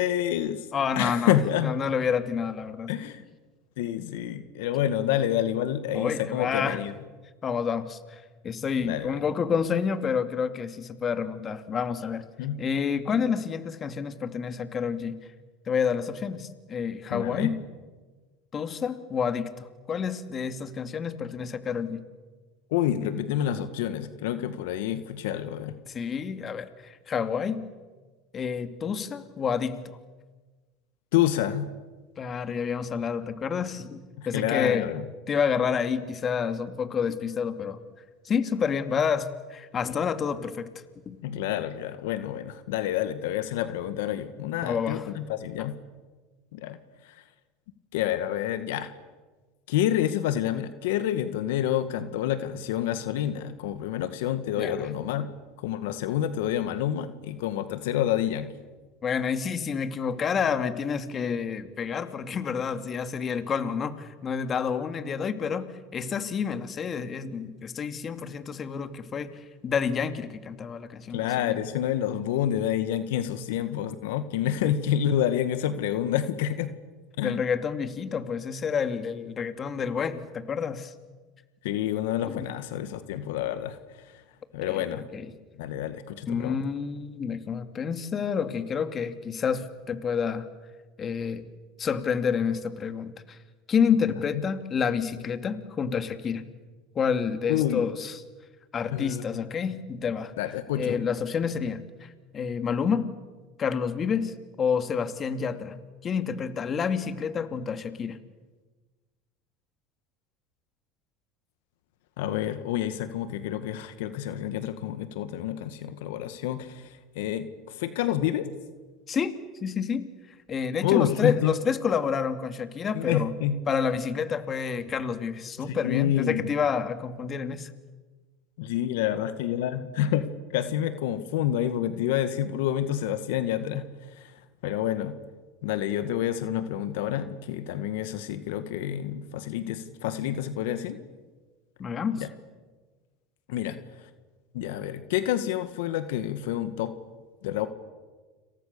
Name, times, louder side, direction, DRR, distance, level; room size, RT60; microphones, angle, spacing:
voice 1, 0.0-0.7 1.0-1.8 2.9-3.3 3.8-6.9 8.8-9.2 12.4-12.6 17.1-17.5 22.7-25.8 31.1-31.7 34.2-35.0 41.2-45.8 46.5-46.8 47.0-47.2 47.9-48.9 49.7-55.3 55.6-58.5 71.1-76.7 77.2-77.4 81.6-84.1 84.5-85.1 85.6-86.6 94.3-94.4 97.5-97.9 98.9-99.5 100.4-101.0 112.2-118.5 120.8-121.5 122.9-123.6 125.7-126.5 128.6-135.2 135.6-141.0 142.2-142.3 143.5-143.8 144.5-147.0 147.4-147.7, left 11 dB, 80° left, 11 dB, 1.9 m, -28 dB
voice 2, 0.7-1.3 1.6-2.9 5.9-6.8 7.4-12.2 12.6-15.2 15.7-17.6 18.5-22.0 25.9-27.6 28.3-30.0 32.2-34.9 35.3-37.8 38.2-40.7 41.1-41.2 44.6-45.1 54.6-54.9 59.0-71.6 74.6-74.7 77.2-80.9 82.3-82.4 84.6-85.3 86.3-90.5 91.0-91.4 91.8-93.4 93.7-96.4 96.9-98.2 98.7-100.3 100.8-103.1 103.6-105.8 106.0-108.2 119.1-120.1 120.5-123.3 123.7-127.7 141.8-142.3, left 6 dB, 35° left, 9 dB, 2.5 m, -29 dB
30.0 x 28.0 x 7.0 m, 1.3 s
supercardioid pair, 100°, 0 cm